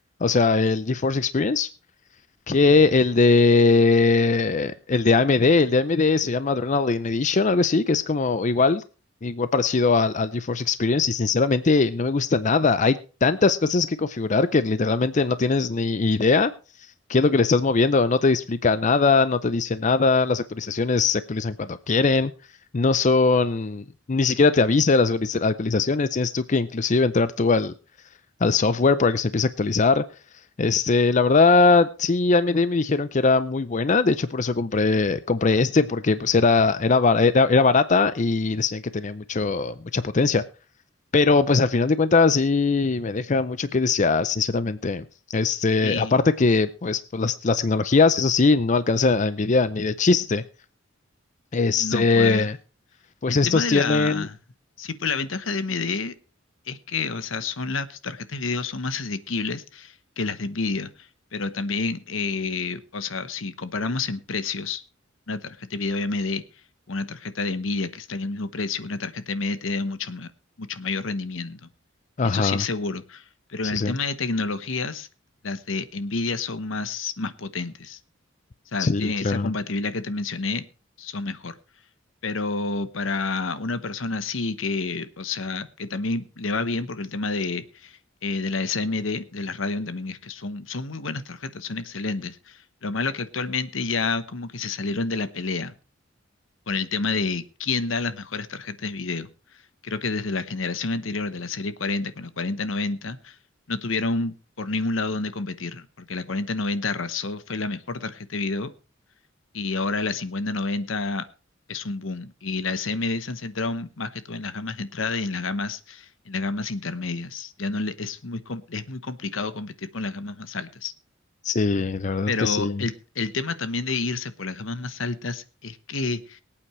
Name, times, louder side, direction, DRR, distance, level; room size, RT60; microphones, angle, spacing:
voice 1, 0.2-1.7 2.5-8.8 9.2-16.5 17.1-22.3 22.7-27.7 28.4-30.0 30.6-40.4 41.1-45.0 45.3-50.4 51.5-52.6 53.2-54.3 72.2-72.6 73.7-74.0 78.8-79.5 121.4-122.8, left 4 dB, 40° left, 13 dB, 0.5 m, -21 dB
voice 2, 45.8-46.2 51.7-52.5 53.3-54.4 54.8-56.1 56.7-64.8 65.3-66.4 66.9-70.3 70.6-71.7 72.2-73.2 73.5-75.1 75.4-78.0 78.7-80.6 81.0-81.5 82.2-95.7 96.7-99.3 99.8-103.4 103.7-108.7 109.5-111.2 111.7-120.9 122.3-126.4, left 3 dB, 80° left, 12 dB, 1.0 m, -29 dB
23.5 x 8.7 x 3.2 m, 0.34 s
head